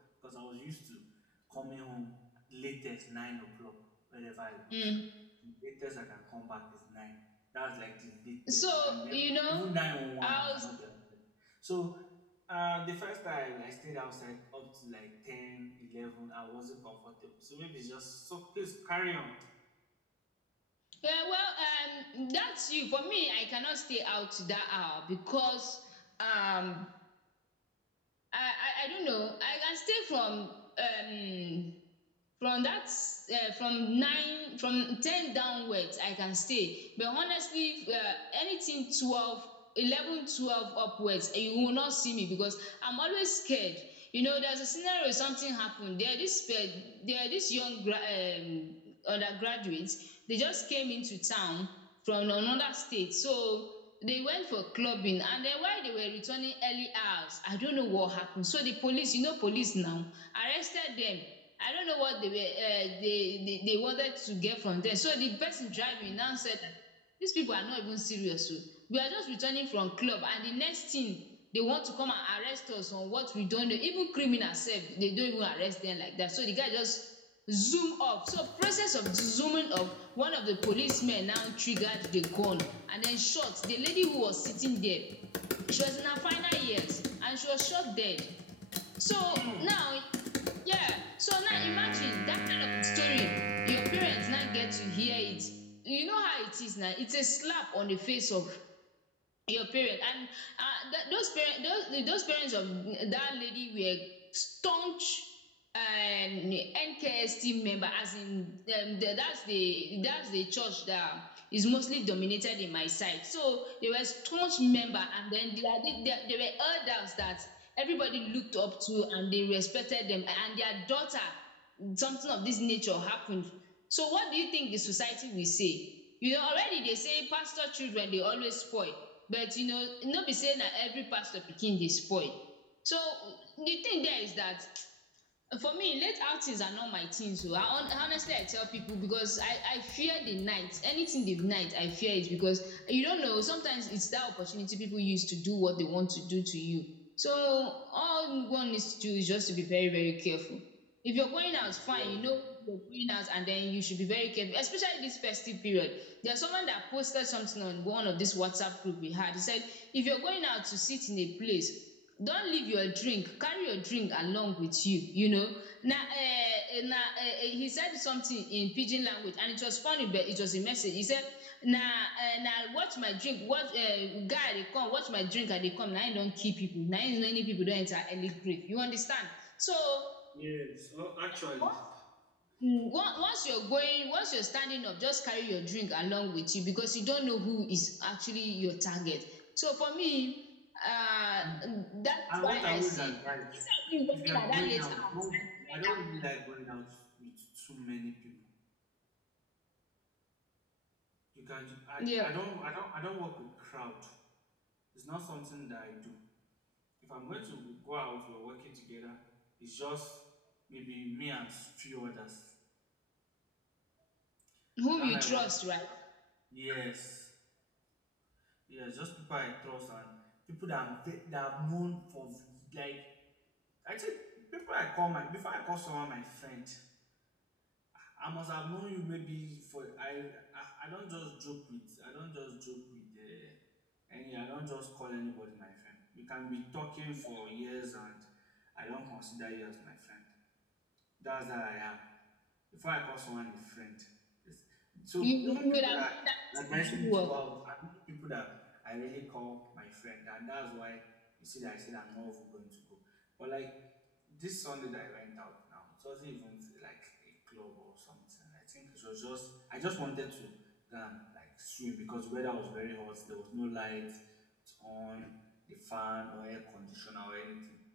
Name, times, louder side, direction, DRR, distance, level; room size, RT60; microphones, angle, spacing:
voice 1, 0.2-1.0 1.5-2.2 2.5-3.7 4.1-4.7 5.4-7.2 7.5-9.2 9.5-11.2 11.4-12.0 12.5-19.3 65.8-66.3 89.3-89.7 91.5-92.0 151.5-152.2 180.3-181.7 191.3-191.6 192.3-193.6 194.1-195.4 195.7-198.3 201.3-204.1 204.9-206.2 207.0-209.2 209.6-210.2 210.7-212.5 214.9-215.4 216.5-217.3 218.7-220.1 220.5-223.0 223.8-224.2 224.5-226.8 227.9-233.5 234.1-238.2 238.7-240.2 241.2-242.0 242.7-244.1 244.4-244.6 244.9-246.1 246.5-248.5 248.8-251.0 251.4-252.7 253.4-253.7 254.3-260.5 260.9-264.1 264.8-265.3 265.7-267.8, equal, 25° right, -5 dB, 1.9 m, -43 dB
voice 2, 4.7-5.0 8.5-9.6 10.2-10.6 21.0-26.9 28.3-30.5 30.8-31.7 32.4-39.5 39.8-48.7 49.0-51.7 52.0-53.6 54.0-61.2 61.6-66.7 67.2-68.6 68.9-71.2 71.5-77.0 77.5-85.0 85.7-88.3 89.0-90.0 90.6-93.3 93.7-95.5 95.8-98.6 99.5-104.0 104.3-105.2 105.7-111.2 111.5-117.4 117.8-121.3 121.8-123.5 123.9-125.8 126.2-128.9 129.3-132.3 132.8-134.9 135.5-146.8 147.2-150.6 151.0-161.7 162.2-179.3 179.6-180.0 181.3-181.7 182.6-190.3 190.7-193.4 193.7-195.4 195.7-195.9 202.0-202.3 214.8-215.9 245.2-246.0 246.3-246.4 246.8-247.3, left 3 dB, 45° left, 6 dB, 0.5 m, -34 dB
sound 1, 78.3-78.8 79.1-79.5 79.8-80.0 80.6-81.0 81.4-81.5 81.7-82.8 83.0-83.2 83.4-87.2 87.6-87.9 88.2-89.8 90.1-91.0 91.3-91.4 91.9-92.8 93.2-94.4, left 3 dB, 80° left, 0.8 m, -38 dB
Wind instrument woodwind instrument, 91.5-95.8, right 3 dB, 45° right, 0.6 m, -36 dB
sound 2, 137.4-144.9, right 2 dB, 80° right, 1.0 m, -55 dB
19.0 x 7.1 x 2.3 m, 1.1 s
head